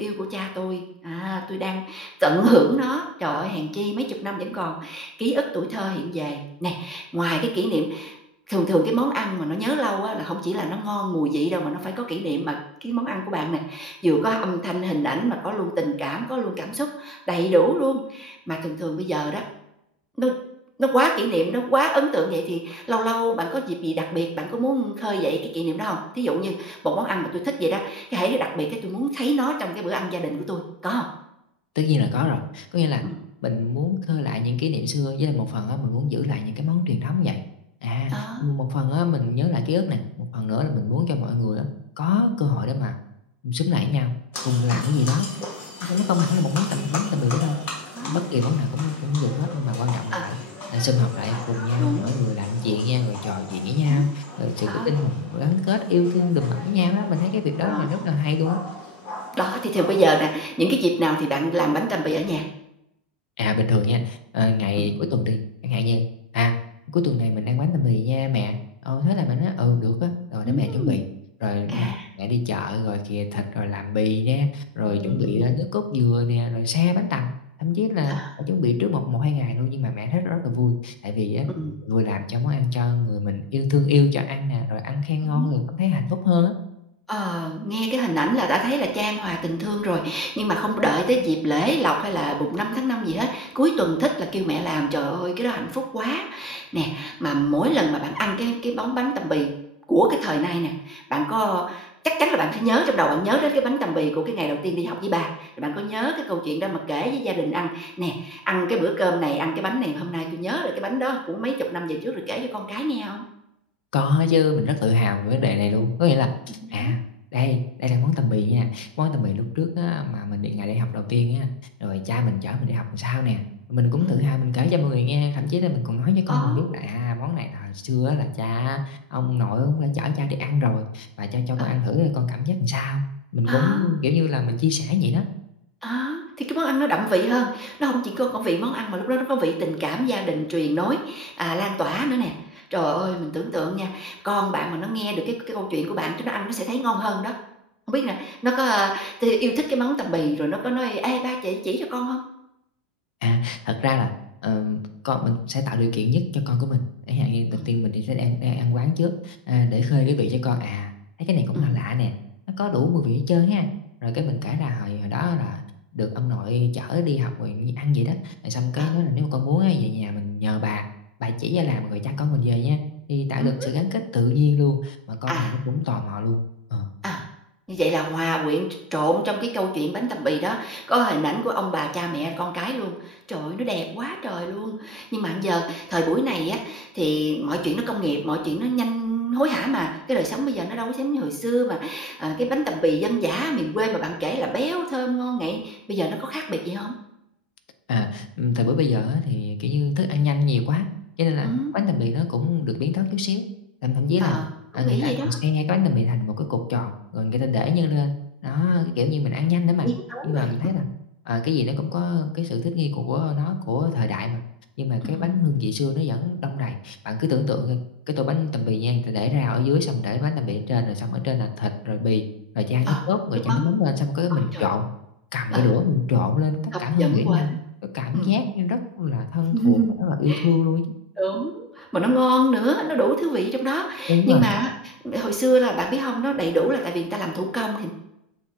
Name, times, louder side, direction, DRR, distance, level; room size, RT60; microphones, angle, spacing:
voice 1, 0.0-8.2 8.5-19.4 20.2-20.4 20.8-31.1 33.0-33.2 38.1-38.5 44.7-44.9 48.0-48.2 50.1-50.3 51.8-52.1 53.9-54.0 54.7-54.9 57.6-58.1 59.4-62.4 64.8-64.9 70.4-71.0 71.7-72.1 74.9-75.5 78.1-78.3 81.5-81.7 85.2-85.5 87.1-99.5 99.9-101.9 102.2-113.2 116.6-116.9 124.0-124.2 126.3-126.6 131.6-131.7 133.5-133.9 135.8-147.3 147.9-152.2 157.5-157.7 161.6-161.8 168.8-168.9 173.4-173.7 175.3-175.5 177.0-177.3 177.7-196.9 201.4-201.7 204.2-204.5 204.8-205.4 209.8-210.7 215.0-215.3 222.9-223.0 223.5-223.7 224.3-224.7 225.5-225.7 227.0-227.4 228.1-228.4 229.5-229.9 230.3-230.4 231.2-237.9, right 1 dB, ahead, 1 dB, 0.7 m, -25 dB
voice 2, 31.8-33.0 33.4-37.4 37.8-41.7 42.0-43.0 43.4-44.1 44.4-45.3 45.8-47.6 48.0-50.4 50.7-58.6 63.4-66.1 66.3-66.6 66.9-68.6 68.8-71.0 71.4-71.9 72.2-77.3 77.6-81.5 81.8-86.5 113.9-117.0 117.3-121.5 121.8-123.4 123.7-133.0 133.3-135.3 153.2-154.1 154.4-160.9 161.2-162.1 162.6-163.7 164.0-165.6 165.9-170.9 171.2-172.8 173.1-176.4 176.7-176.9 197.9-200.9 201.2-203.4 203.8-204.4 204.7-208.1 208.4-209.9 210.2-210.9 211.3-214.4 214.8-217.8 218.1-222.2 222.5-224.9 225.3-227.5 227.9-230.8 234.1-234.5, left 5 dB, 65° left, 10 dB, 0.5 m, -23 dB
sound 1, 44.3-60.3, left 2 dB, 40° left, 1.2 m, -37 dB
8.0 x 2.9 x 2.2 m, 0.79 s
hypercardioid pair, 90°, 5 cm